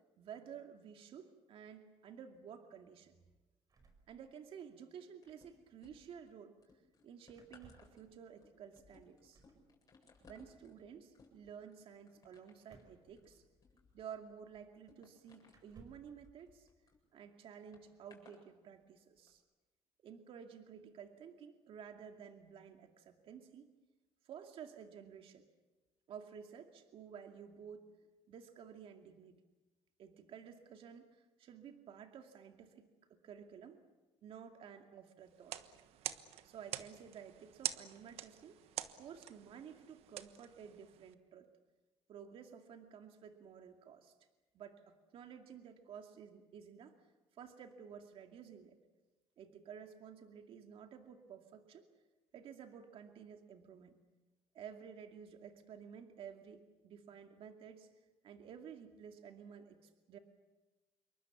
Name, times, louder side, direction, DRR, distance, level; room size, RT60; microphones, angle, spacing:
voice 1, 0.2-3.1 4.1-6.6 7.0-9.4 10.2-13.4 13.9-16.7 17.1-19.4 20.0-23.7 24.2-25.4 26.1-27.8 28.3-29.4 30.0-33.8 34.2-35.6 36.4-38.6 39.0-41.5 42.1-44.1 44.5-46.9 47.4-48.8 49.4-51.9 52.3-54.0 54.5-57.9 58.2-60.2, right 7 dB, 65° right, 5 dB, 2.3 m, -53 dB
sound 1, 3.7-4.8 5.0-5.1 5.3-5.5 7.3-8.0 9.3-9.7 12.6-13.8 14.7-14.8 15.5-16.2, right 3 dB, 40° right, 5.2 m, -64 dB
sound 2, 5.2-6.3 6.6-17.0 17.7-18.4 19.1-19.3, left 4 dB, 35° left, 8.0 m, -65 dB
sound 3, 35.3-41.1, right 12 dB, 80° right, 1.3 m, -46 dB
27.5 x 23.5 x 7.3 m, 1.2 s
cardioid pair, 110°, 10 cm